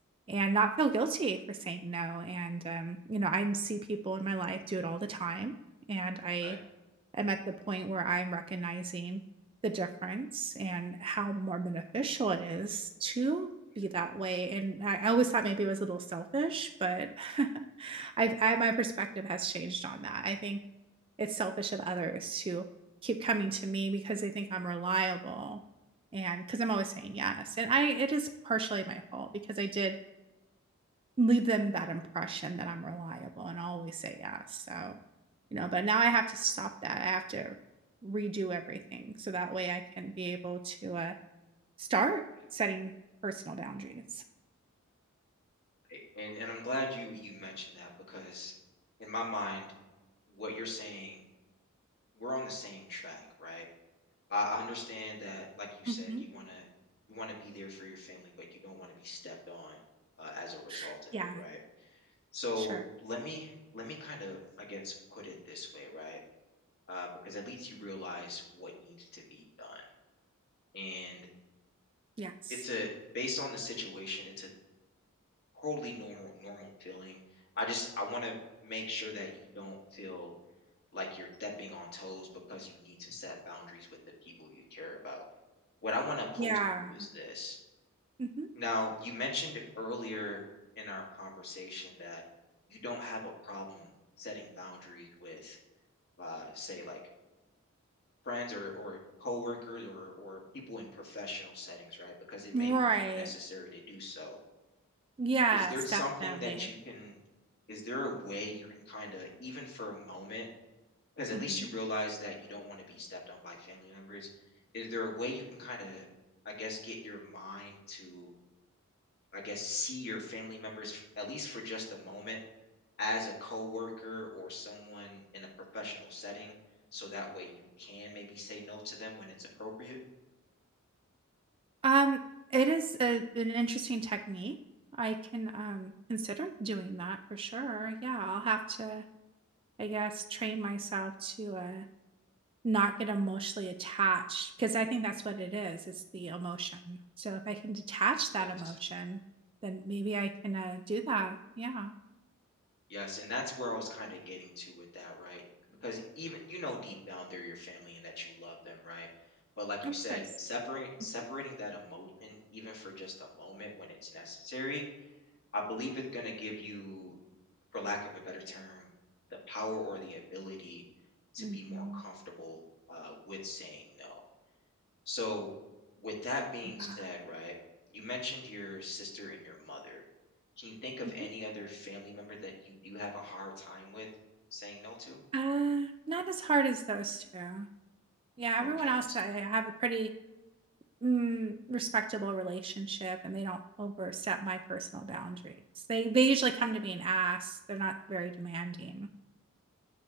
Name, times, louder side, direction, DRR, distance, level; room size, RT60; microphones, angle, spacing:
voice 1, 0.3-5.5 5.9-6.6 7.1-9.2 9.6-20.6 21.2-22.6 23.0-25.6 26.1-30.0 31.2-35.0 35.5-37.5 38.0-41.2 41.8-42.2 42.5-42.9 43.2-44.2 55.9-56.2 60.7-61.4 62.6-62.8 72.2-72.5 86.4-87.1 88.2-88.5 102.5-103.3 105.2-106.7 111.3-111.7 131.8-132.2 132.5-134.6 135.0-139.0 139.8-141.9 142.6-149.2 149.6-151.9 159.8-160.2 171.4-172.0 176.9-177.0 185.3-187.7 188.4-190.1 191.0-199.1, right 4 dB, 25° right, 8 dB, 0.3 m, -33 dB
voice 2, 45.9-48.5 49.0-49.7 50.3-51.2 52.2-53.7 54.3-56.6 57.1-59.8 60.2-61.9 62.3-66.2 66.9-69.8 70.7-71.3 72.6-72.9 73.1-74.5 75.5-77.2 77.6-78.3 78.6-80.3 80.9-83.9 84.2-85.2 85.8-87.6 88.5-90.4 90.8-92.2 92.7-93.9 94.2-95.6 96.2-97.0 98.2-100.4 100.7-104.4 105.5-107.2 107.7-110.5 111.2-114.3 114.7-116.1 116.4-118.3 119.3-122.4 123.0-125.5 125.7-126.5 126.9-130.0 148.4-148.5 152.9-155.4 155.7-159.1 159.6-164.8 165.5-167.1 167.7-168.9 169.5-170.8 171.3-172.6 172.9-174.2 175.1-175.5 176.0-177.5 177.9-180.0 180.6-184.1 184.5-185.2 188.6-189.0, left 2 dB, 50° left, -1 dB, 2.1 m, -40 dB
9.5 x 3.5 x 6.5 m, 1.0 s
head